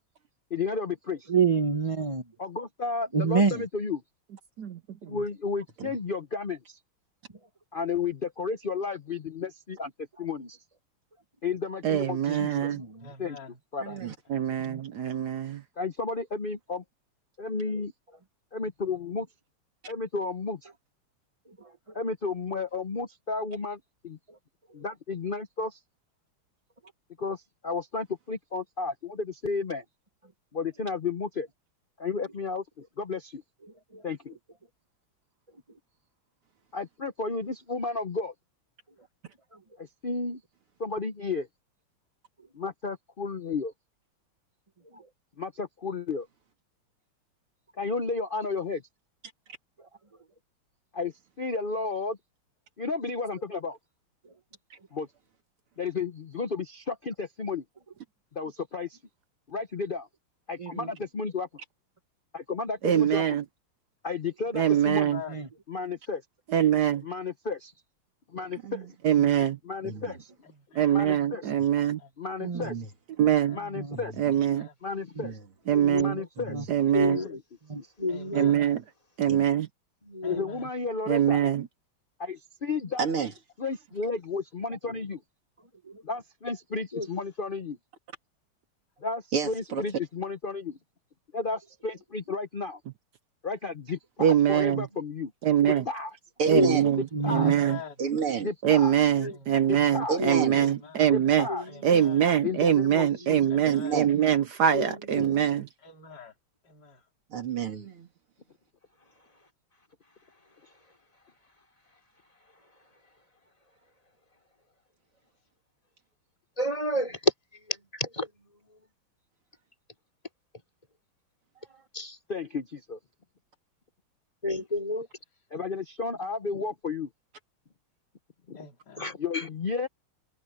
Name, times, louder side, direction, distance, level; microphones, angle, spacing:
voice 1, 0.5-1.3 2.4-4.0 5.1-6.8 7.7-10.6 11.4-12.6 13.2-13.4 13.7-14.0 15.8-16.8 17.4-17.9 18.5-19.3 19.9-20.7 21.9-24.2 24.7-25.8 27.2-29.8 30.5-31.5 32.0-32.6 33.0-33.4 34.0-34.4 36.7-38.3 39.8-40.4 40.8-41.5 42.5-43.7 45.4-46.3 47.8-48.8 50.9-52.2 52.8-53.8 54.9-55.1 55.8-57.6 58.3-59.0 59.5-60.1 60.5-61.5 62.3-63.2 64.0-65.1 65.7-66.2 67.0-67.7 68.3-68.9 69.6-70.3 70.9-71.5 72.2-72.8 73.5-74.1 74.8-75.4 76.0-76.7 77.2-77.4 77.8-77.9 80.3-81.4 82.2-83.0 83.6-85.2 86.0-87.8 89.0-90.8 91.3-92.8 93.4-95.3 95.9-96.1 97.2-97.5 98.4-98.9 99.7-100.2 101.1-101.6 102.4-103.4 122.3-123.0 125.5-127.1 128.5-128.6 129.0-129.9, left 4 dB, 75° left, 0.4 m, -32 dB
voice 2, 1.3-2.3 3.1-3.6 10.2-10.3 12.3-13.1 14.6-14.8 21.4-22.0 24.3-24.4 24.7-24.8 33.6-34.0 35.7-35.8 39.5-39.6 44.8-45.1 49.8-49.9 54.2-54.3 60.6-60.9 65.3-65.5 72.4-72.7 73.6-74.0 75.1-75.3 76.5-76.6 77.7-77.8 85.8-86.0 97.1-97.5 121.7-121.8, right 5 dB, 20° right, 0.8 m, -30 dB
voice 3, 4.6-5.2 11.8-12.8 14.3-15.6 62.8-63.4 64.5-65.2 66.5-67.0 69.0-69.6 70.7-72.0 73.2-73.6 74.2-74.7 75.7-76.2 76.7-77.2 78.3-78.8 79.2-79.7 81.1-81.7 94.2-94.9 95.4-95.8 96.5-97.8 98.6-101.5 101.8-105.7, right 10 dB, 65° right, 1.1 m, -23 dB
voice 4, 13.0-13.6 13.9-14.1 64.6-65.4 70.4-71.0 72.0-72.1 73.2-73.6 74.3-74.7 76.9-77.3 78.1-78.6 80.2-80.7 81.1-81.5 97.2-98.0 99.3-99.8 100.5-101.1 101.6-102.2 103.4-104.1 105.8-106.4 106.6-107.1 124.5-124.6 128.6-129.1, left 5 dB, 50° left, 4.3 m, -46 dB
voice 5, 13.8-14.1 19.8-19.9 54.7-54.8 68.6-68.9 69.8-70.1 72.6-72.9 73.9-74.0 75.2-75.4 76.4-76.6 79.3-79.4 83.0-83.3 89.3-89.8 96.4-96.9 98.0-98.5 100.1-100.6 103.6-104.1 105.2-105.4 107.3-108.1, right 6 dB, 85° right, 3.5 m, -31 dB
voice 6, 75.7-76.2 76.9-77.4 78.0-78.5 80.0-80.5 86.9-87.1 94.8-95.0 96.5-96.9 99.1-99.4 100.1-100.3 100.6-100.7 101.5-101.9 104.7-105.3 116.6-117.3 117.7-118.5 121.9-122.2 124.4-125.1 129.0-129.4, left 2 dB, 15° left, 3.5 m, -30 dB
omnidirectional pair, 2.4 m